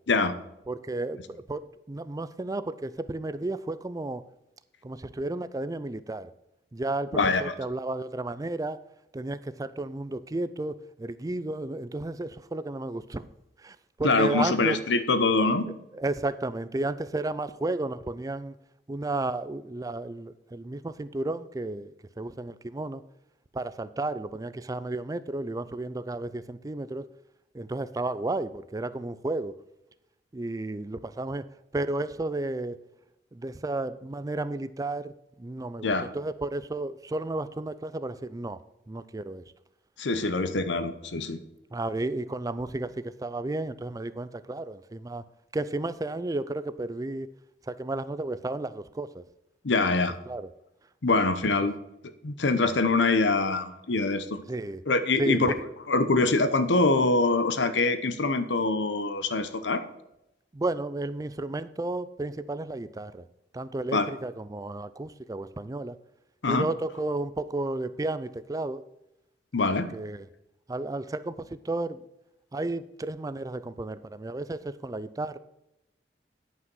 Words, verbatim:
Ya, Porque, es- por- no- más que nada porque ese primer día fue como, como si estuviera en una academia militar. Ya el vaya, profesor te hablaba de otra manera, tenías que estar todo el mundo quieto, erguido. Entonces eso fue lo que no me gustó. claro, Porque como súper antes, estricto todo, ¿no? exactamente, y antes era más juego, nos ponían una, la- el el mismo cinturón que, que se usa en el kimono para saltar, y lo ponían quizás a medio metro, y lo iban subiendo cada vez diez centímetros. Entonces estaba guay, porque era como un juego y lo pasamos bien. Pero eso de, de esa manera militar no me gusta. Ya. Entonces por eso solo me bastó una clase para decir, no, no quiero esto. Sí, sí, lo viste claro. Sí, sí. Ah, y, y con la música sí que estaba bien, entonces me di cuenta, claro, encima, que encima ese año yo creo que perdí, saqué malas notas porque estaban las dos cosas. Ya, Entonces, ya. claro, Bueno, al sí, sí, final te centraste en una y ya, y ya de esto. sí, Pero, y, y sí, por, por- por curiosidad, ¿cuánto, o sea, qué, qué instrumento sabes tocar? bueno, el- mi instrumento principal es la guitarra, tanto Vale. eléctrica como acústica o española, y luego Ajá. toco un poco de piano y teclado, Vale. porque al, al ser compositor hay tres maneras de componer para mí. A veces es con la guitarra,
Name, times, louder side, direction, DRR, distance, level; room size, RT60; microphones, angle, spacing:
voice 1, 0.7-4.2 4.8-6.3 6.7-8.8 9.1-13.2 13.6-14.8 15.9-18.5 18.9-23.0 23.5-27.1 27.5-29.5 30.3-31.5 31.7-32.8 33.3-38.6 38.9-39.4 41.7-45.2 45.5-47.3 47.7-49.2 50.3-50.5 54.5-54.8 55.2-55.6 60.5-63.2 63.5-66.0 66.5-68.8 69.9-70.3 70.7-72.0 72.5-75.4, right 2 dB, 20° right, 15 dB, 0.4 m, -33 dB
voice 2, 7.1-7.5 14.0-15.7 35.8-36.1 40.0-41.4 49.6-50.1 51.0-51.7 52.2-54.4 54.9-55.5 55.9-59.8 63.9-64.1 66.4-66.7 69.5-69.9, left 3 dB, 80° left, 12 dB, 0.8 m, -24 dB
9.6 x 5.9 x 6.1 m, 0.86 s
head